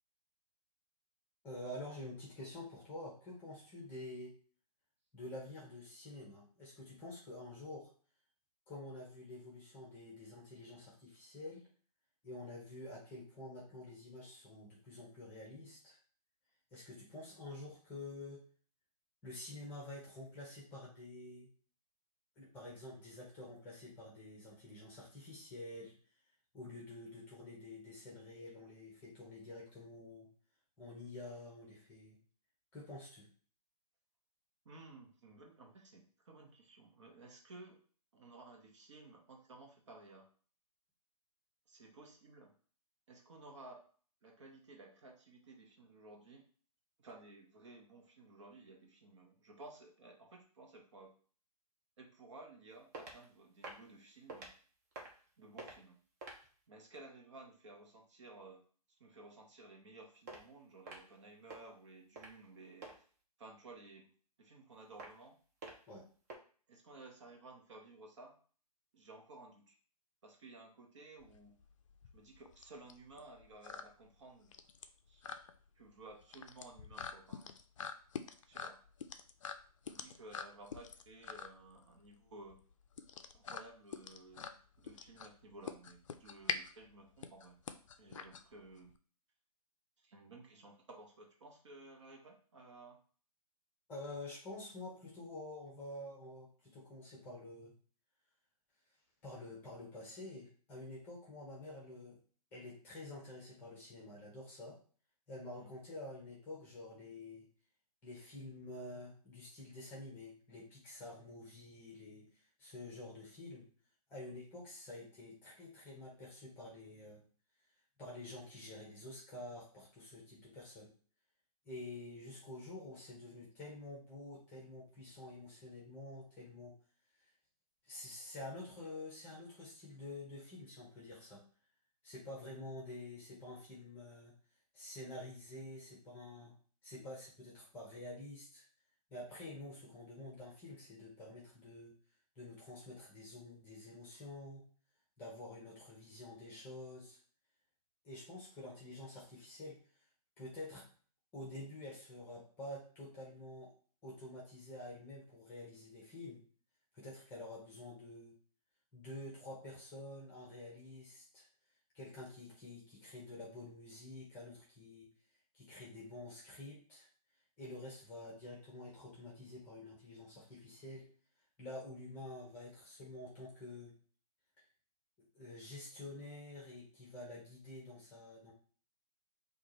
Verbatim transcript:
Heu, alors j'ai une petite question pour toi. Que penses-tu des de l'avenir du cinéma? Est-ce que tu penses qu'un jour, comme on a vu l'évolution des des intelligences artificielles et on a vu à quel point maintenant les images sont de plus en plus réalistes, est-ce que tu penses un jour que le cinéma va être remplacé par des par exemple, des acteurs remplacés par des intelligences artificielles, au lieu de de tourner des des scènes réelles, on les fait tourner directement en I A, on les fait que penses-tu? Mmh, c'est une bonne en fait, c'est une très bonne question. Heu, est-ce qu'on aura des films entièrement faits par l'I A? C'est possible. Est-ce qu'on aura la qualité, la créativité des films d'aujourd'hui? Enfin, des vrais bons films d'aujourd'hui, il y a des films, je pense, heu, en fait, je pense elle pourra elle pourra, l'I A, atteindre des niveaux de films, de bons films. Mais est-ce qu'elle arrivera à nous faire ressentir, heu, nous faire ressentir les meilleurs films au monde, genre les Oppenheimer ou les Dune ou les enfin, tu vois, les les films qu'on adore vraiment? Ouais. Est-ce qu'on ça arrivera à nous faire vivre ça? J'ai encore un doute. Parce qu'il y a un côté où je me dis que seul un humain arrive à, à comprendre ce que veut absolument un humain. Quoi. Enfin, je sais pas. Je me dis qu'elle va pas créer un, un niveau euh, incroyable euh, de film à ce niveau-là. Mais peut-être que je me trompe en vrai. Et j'avoue que c'est une bonne question. Tu penses quoi? Tu penses qu'elle arriverait à... Euh, je pense moi plutôt on va on va plutôt commencer par le par le par le passé. À une époque, moi ma mère elle, heu, elle est très intéressée par le cinéma, elle adore ça et elle m'a Mhm. raconté à une époque genre les les films, heu, du style dessin animé, les Pixar Movie, les ce genre de films. À une époque, ça a été très, très mal perçu par les, heu, par les gens qui géraient les Oscars, par tout ce type de personnes. Et jusqu'au jour où c'est devenu tellement beau, tellement puissant émotionnellement, tellement c'est c'est un autre, c'est un autre style de de film, si on peut dire ça. C'est pas vraiment des c'est pas un film, heu, scénarisé, c'est pas un c'est pas c'est peut-être pas réaliste, mais après nous, ce qu'on demande d'un film, c'est de permettre de de nous transmettre des om des émotions, d'avoir une autre vision des choses. Et je pense que l'intelligence artificielle, peut-être au début, elle sera pas totalement automatisée à elle-même pour réaliser des films. Peut-être qu'elle aura besoin de deux, trois personnes, un réaliste, quelqu'un qui, qui, qui crée de la bonne musique, un autre qui, qui crée des bons scripts, et le reste va directement être automatisé par une intelligence artificielle, là où l'humain va être seulement en tant que euh, gestionnaire et qui va la guider dans sa, dans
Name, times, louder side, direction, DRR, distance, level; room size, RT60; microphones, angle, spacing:
voice 1, 1.4-4.3 5.1-7.9 8.7-11.6 12.2-16.0 16.7-18.4 19.2-21.5 22.4-25.9 26.5-30.3 30.8-32.2 32.7-33.3 65.9-66.0 93.9-97.7 99.2-102.2 102.5-104.8 105.3-107.5 108.0-112.3 112.6-113.7 114.1-117.2 118.0-120.9 121.6-126.7 127.8-131.4 132.0-134.3 134.7-136.6 136.8-138.7 139.1-141.9 142.4-144.6 145.2-147.2 148.0-149.8 150.4-150.8 151.3-153.7 154.0-156.4 156.9-158.3 158.9-161.5 161.9-165.1 165.5-167.1 167.6-171.0 171.6-173.9 175.2-178.5, left 2 dB, 10° left, -4 dB, 0.9 m, -49 dB
voice 2, 34.6-37.8 38.1-40.3 41.7-42.5 43.1-43.8 44.2-46.4 47.0-51.1 52.0-54.5 55.4-56.0 56.7-58.6 59.0-63.1 63.4-64.1 64.4-65.4 66.7-68.4 68.9-69.8 70.2-71.6 72.1-74.5 75.1-75.5 75.7-77.6 78.5-78.8 79.8-82.6 83.3-84.5 84.8-87.6 88.0-89.0 90.0-93.0 105.5-105.8, right 2 dB, 50° right, 1 dB, 1.0 m, -56 dB
sound 1, 52.9-53.2 53.6-53.9 54.3-54.5 54.9-55.3 55.6-55.8 56.2-56.5 60.3-60.4 60.9-61.2 61.5-61.6 62.2-62.4 62.8-62.9 65.0-65.3 65.6-65.9 66.3-66.4, right 2 dB, 25° right, 0.7 m, -48 dB
sound 2, 71.2-89.0, left 6 dB, 55° left, 0.4 m, -46 dB
4.5 x 2.5 x 3.1 m, 0.42 s
hypercardioid pair, 160°, 20 cm